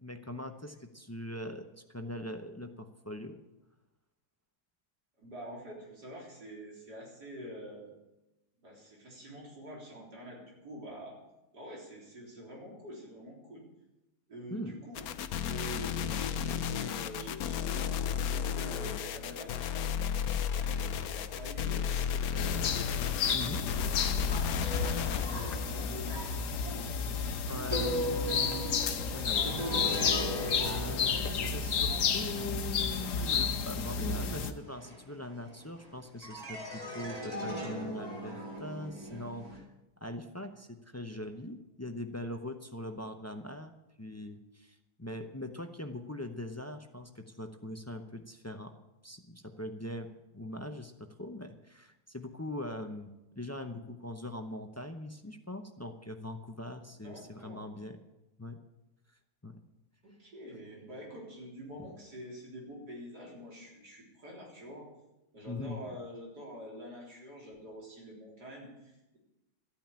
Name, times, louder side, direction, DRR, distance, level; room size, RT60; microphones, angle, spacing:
voice 1, 0.0-1.6 1.9-3.4 14.5-14.7 23.3-23.6 27.5-29.6 30.6-39.7 40.0-43.7 44.0-48.8 49.0-58.0 58.4-58.6 59.4-59.6 61.8-61.9 65.5-65.8, left 1 dB, 20° left, 6 dB, 0.4 m, -42 dB
voice 2, 5.2-7.9 8.6-11.1 11.5-13.6 14.3-15.1 15.5-20.0 20.5-22.7 23.2-26.2 57.0-57.7 60.0-64.9 65.3-69.2, equal, 80° right, -3 dB, 4.5 m, -46 dB
sound 1, 14.9-25.3, left 8 dB, 70° left, 1.1 m, -33 dB
sound 2, 22.4-34.5, left 6 dB, 85° left, 1.6 m, -32 dB
sound 3, 24.2-35.8 36.2-39.6, equal, 25° right, 2.7 m, -39 dB
13.5 x 9.1 x 8.7 m, 0.99 s
omnidirectional pair, 1.7 m